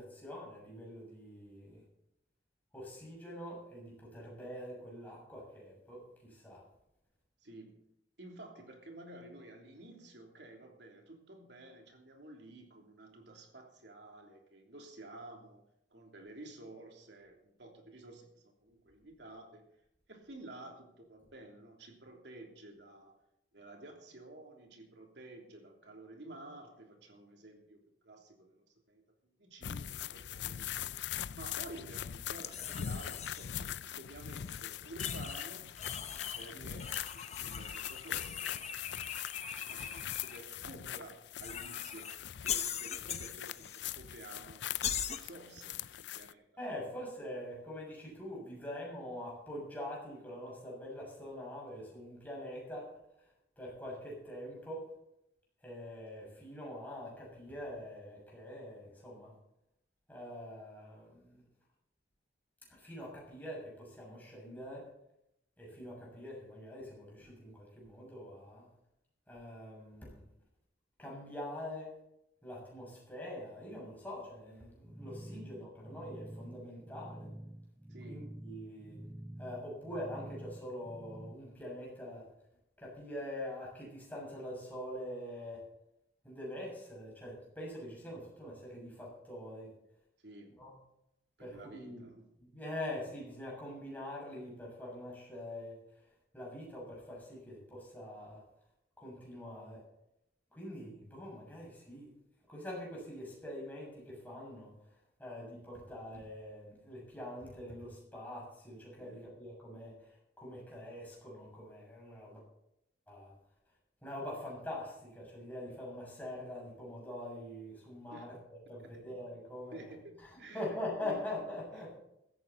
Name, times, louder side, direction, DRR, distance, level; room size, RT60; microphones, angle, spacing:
voice 1, 0.0-1.8 2.7-6.6 36.5-36.7 46.6-52.9 53.6-54.8 55.6-59.3 60.1-61.4 62.7-64.9 65.6-68.7 69.3-70.2 71.0-71.9 72.4-77.3 78.1-79.0 79.4-82.3 82.8-85.6 86.2-89.7 90.6-90.7 91.4-92.0 92.4-95.8 96.3-98.4 99.0-99.8 100.5-102.1 102.5-104.7 105.2-112.4 113.1-113.3 114.0-119.8 120.3-121.9, left 1 dB, 10° left, -4 dB, 6.9 m, -44 dB
voice 2, 7.4-7.8 8.2-15.6 15.9-19.6 20.1-23.2 23.5-29.0 29.4-35.7 36.3-38.9 39.6-42.1 42.4-46.8 75.3-75.5 77.9-78.3 90.2-90.6 91.4-92.3 100.6-100.7 109.0-109.2 118.1-118.3 118.6-119.2 119.7-120.7 121.0-121.2, right 2 dB, 75° right, 2 dB, 3.2 m, -52 dB
sound 1, 29.6-46.3, left 10 dB, 70° left, 0.4 m, -42 dB
sound 2, 32.4-33.7 34.3-35.5 35.7-36.5 36.8-40.4 41.4-42.2 42.4-43.9 44.2-44.3 44.8-45.2, left 8 dB, 40° left, 0.9 m, -40 dB
sound 3, 74.8-81.4, right 1 dB, 5° right, 0.5 m, -48 dB
16.5 x 14.0 x 4.2 m, 0.82 s
head